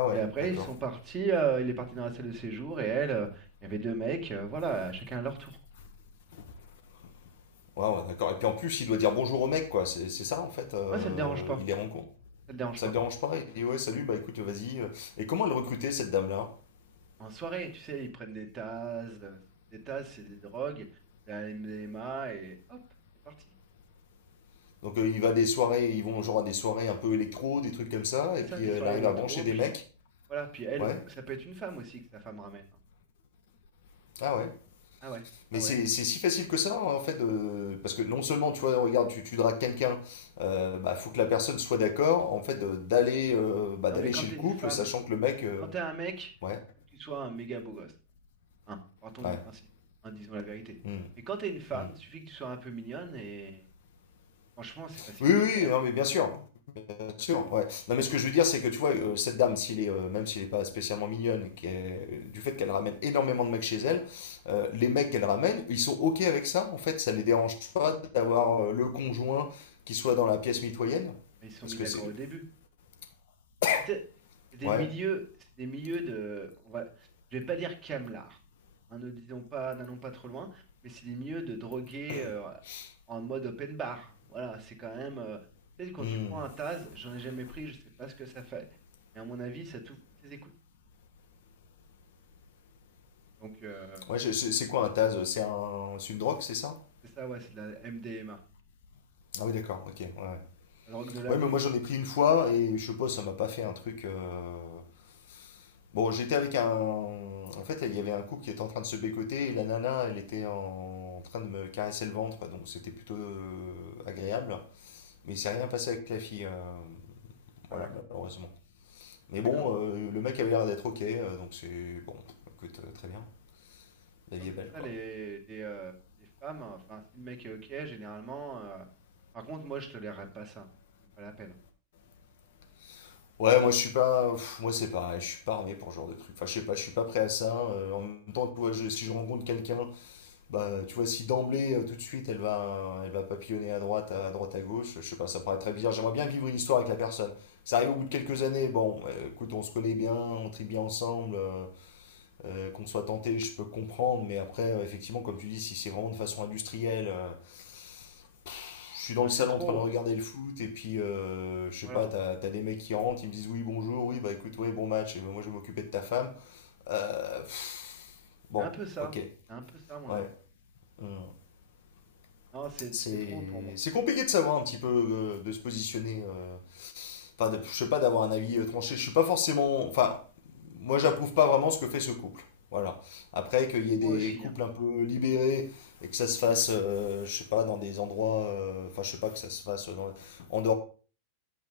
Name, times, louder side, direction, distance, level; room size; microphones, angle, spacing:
voice 1, 0.0-5.6 10.9-11.6 12.5-12.9 17.2-19.4 19.7-20.9 21.3-22.8 23.3-23.4 28.5-29.7 30.3-32.6 35.0-35.2 35.5-35.8 43.9-44.9 45.6-46.3 46.9-47.9 48.7-49.3 50.0-50.7 51.3-53.6 54.6-55.7 71.4-72.5 73.9-74.0 74.5-75.2 75.6-76.9 77.3-78.4 78.9-82.6 83.1-85.4 85.8-88.7 89.1-90.5 93.4-94.1 97.2-98.4 100.9-101.6 117.7-117.9 124.4-125.9 126.4-128.8 129.3-130.7 131.2-131.5 159.3-159.8 161.8-162.1 168.6-169.2 169.5-170.3 172.5-173.7 184.0-184.5, right 5 dB, 20° right, 2.4 m, -37 dB
voice 2, 7.8-12.0 12.8-16.5 24.8-29.8 30.8-31.0 34.2-34.5 35.0-35.1 35.5-45.7 46.4-46.6 49.2-49.4 50.8-51.1 51.7-51.9 54.9-56.5 56.7-71.2 71.6-72.1 73.6-73.9 74.6-74.9 82.1-82.3 82.7-82.9 86.0-86.4 94.1-96.8 99.3-100.4 101.3-104.8 105.3-105.6 105.9-117.0 117.7-118.5 119.0-122.2 122.6-123.3 124.3-124.9 132.8-133.1 133.4-147.3 147.7-168.1 168.5-168.7 169.1-169.2 170.1-170.3 171.0-171.3 172.9-180.2 180.6-182.5 182.7-190.7, left 8 dB, 70° left, 1.5 m, -30 dB
11.0 x 8.3 x 3.8 m
supercardioid pair, 145°, 0 cm